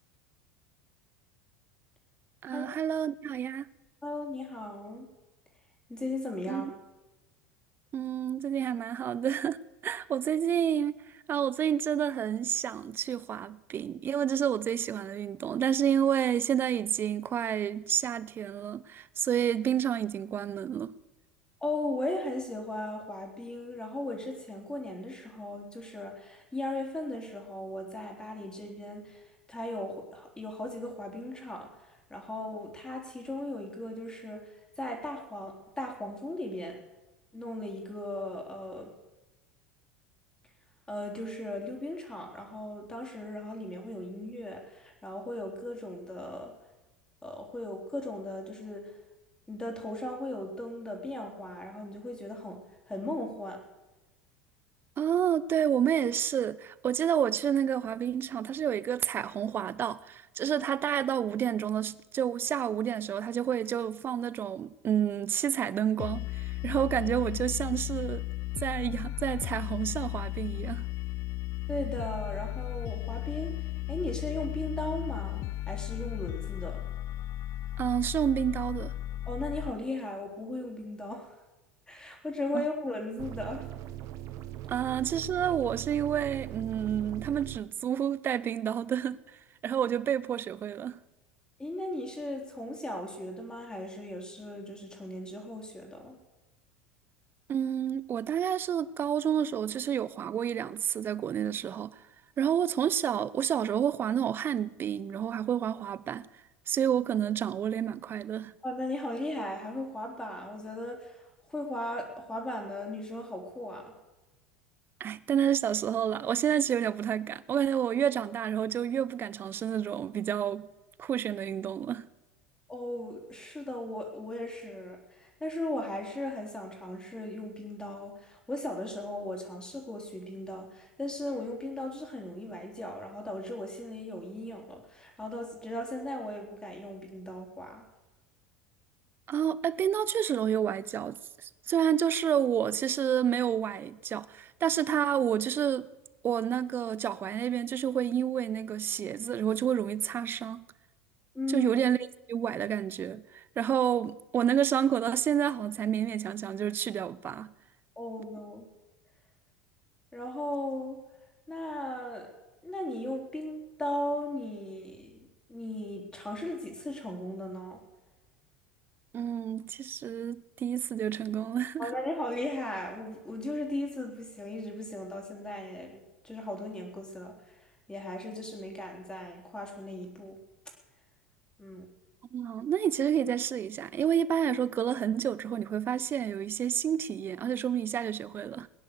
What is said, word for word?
啊，Hello， ，Hello，你好呀。你好，你最近怎么样？嗯嗯，最近还蛮好的。我最近啊，我最近真的很想去滑冰，因为这是我最喜欢的运动。但是因为现在已经快夏天了，所以冰场已经关门了。哦，我也很喜欢滑冰。然后我之前过年的时候，就是一二月份的时候，我在巴黎这边，它有有好几个滑冰场。然后它其中有一个就是在大黄大黄蜂里边弄了一个呃呃，就是溜冰场。然后当时，然后里面会有音乐，然后会有各种的，呃，会有各种的，就是你的头上会有灯的变化，然后你就会觉得很很梦幻。哦，对，我们也是。我记得我去那个滑冰场，它是有一个彩虹滑道，就是它大概到五点钟的时，就下午五点的时候，它就会就放那种嗯七彩灯光，然后我感觉我就像是在阳在彩虹上滑冰一样。对的，然后滑冰，哎，你是用冰刀吗？还是用轮子的？嗯，是用冰刀的。哦，那你好厉害，我不会用冰刀，我只会用轮子的。啊，其实我是因为嗯，他们只租带冰刀的，然后我就被迫学会了。诶，那你是从小学的吗？还是也是就是成年之后学的？嗯，我大概是高中的时候，其实有滑过一两次，在国内的时候。然后我从小，我小时候会滑那种旱冰，然后还会滑滑板，所以我可能掌握的也蛮快的。哦，那你好厉害，还会滑板，我觉得会滑滑板的女生好酷啊！哎，但那是小时候了，我现在其实有点不太敢。我感觉我越长大，然后就越不敢尝试那种比较酷炫的运动了。哦，是的，我我也是，但是我还是很想尝试用冰刀。我小的时候我尝试过学冰刀，但是我用冰刀就是很容易崴脚，然后导致我心里有阴影了，然后到直到现在我也不敢用冰刀滑。哦，哎，冰刀确实容易崴脚，虽然就是我其实没有崴脚，但是它我就是我那个脚踝那边就是会因为那个鞋子，然后就会容易擦伤，就有嗯。点类似于崴的感觉。然后我那个伤口到现在好像才勉勉强强就是去掉疤。Oh no。然后，那那你用冰刀，你你尝试了几次成功的呢？嗯，其实第一次就成功了。哦，那你好厉害！我我就是第一次不行，一直不行，到现在也就是好多年过去了，也还是就是没敢再跨出那一步。嗯。哦，那你其实可以再试一下，因为一般来说隔了很久之后，你会发现有一些新体验，而且说明一下就学会了。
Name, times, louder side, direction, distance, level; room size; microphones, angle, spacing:
voice 1, 2.4-3.7 6.5-6.7 7.9-11.0 11.3-20.9 55.0-68.3 68.6-70.8 77.8-78.9 82.5-82.6 84.7-89.2 89.6-91.0 97.5-102.0 102.4-106.3 106.7-108.5 115.0-120.7 121.0-122.1 139.3-145.9 146.2-150.6 151.5-152.0 152.3-157.5 169.1-171.9 182.3-188.7, right 9 dB, 35° right, 0.6 m, -29 dB
voice 2, 4.0-5.1 5.9-6.7 21.6-36.8 37.3-38.9 40.9-46.5 47.2-49.0 49.5-52.6 52.9-53.6 71.7-76.9 79.3-81.3 81.9-83.7 91.6-96.2 108.6-113.9 122.7-137.8 151.3-151.7 158.0-158.7 160.1-161.0 161.5-162.3 162.6-167.8 171.8-180.4 181.6-181.9, left 1 dB, 10° left, 3.7 m, -37 dB
sound 1, 66.0-79.7, left 15 dB, 45° left, 0.4 m, -35 dB
sound 2, 83.2-87.6, right 13 dB, 50° right, 1.0 m, -41 dB
19.0 x 10.5 x 6.8 m
figure-of-eight pair, 75°, 7 cm